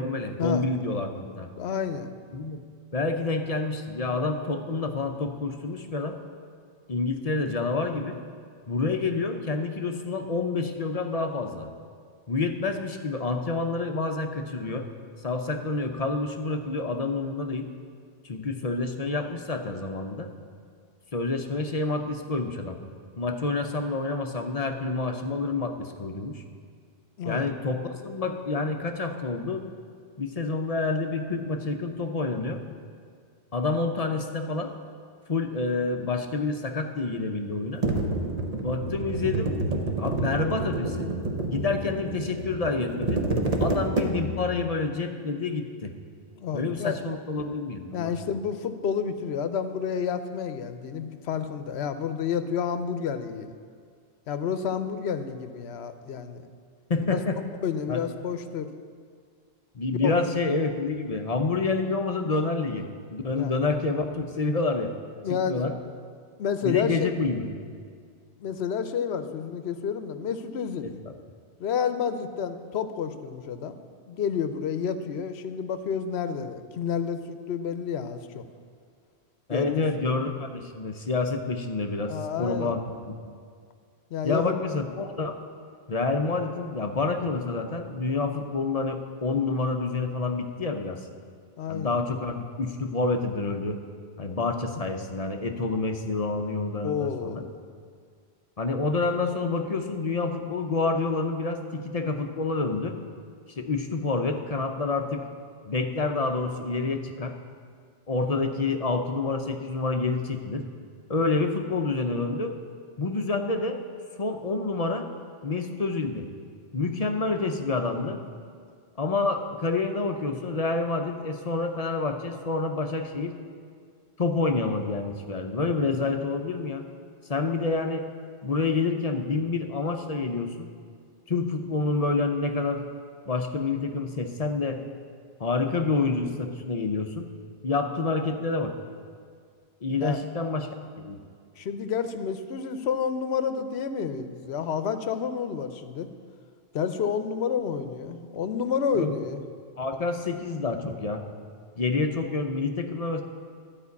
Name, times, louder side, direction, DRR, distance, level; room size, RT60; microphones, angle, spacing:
voice 1, 0.0-1.5 2.3-2.6 2.9-6.2 6.9-8.2 8.7-11.7 12.3-14.9 15.2-17.7 18.2-20.3 21.1-22.8 23.2-26.4 27.2-29.6 30.2-32.6 33.5-34.7 35.3-37.8 38.6-39.5 40.0-41.1 41.5-43.2 43.6-45.9 46.5-48.1 56.9-57.4 57.9-58.0 59.7-64.9 65.3-65.7 66.6-67.5 70.8-71.1 79.5-83.1 84.2-85.4 85.9-91.0 91.7-93.8 94.2-97.4 98.6-103.0 103.6-105.2 105.6-107.3 108.1-110.7 111.1-112.5 113.0-113.8 114.2-115.1 115.4-116.3 116.7-118.2 119.0-123.3 124.2-126.9 127.3-128.1 128.4-130.7 131.3-132.8 133.3-134.8 135.4-137.3 137.6-138.7 139.8-140.7 141.0-141.2 149.0-149.1 149.8-151.2 151.8-153.2, left 3 dB, 40° left, 5 dB, 0.7 m, -28 dB
voice 2, 1.6-2.1 27.2-27.5 46.3-47.0 47.9-53.5 54.3-56.4 57.6-58.7 59.9-60.2 63.3-63.5 65.2-65.7 66.4-67.1 68.4-70.9 71.6-73.8 74.1-78.4 79.5-80.2 82.1-82.7 84.1-84.6 91.6-92.0 96.8-97.6 140.0-140.2 141.6-146.1 146.7-149.4 151.9-152.0, left 7 dB, 75° left, 10 dB, 0.9 m, -30 dB
sound 1, 37.8-44.5, right 2 dB, 40° right, 0.9 m, -28 dB
12.5 x 5.2 x 8.3 m, 2.1 s
omnidirectional pair, 1.1 m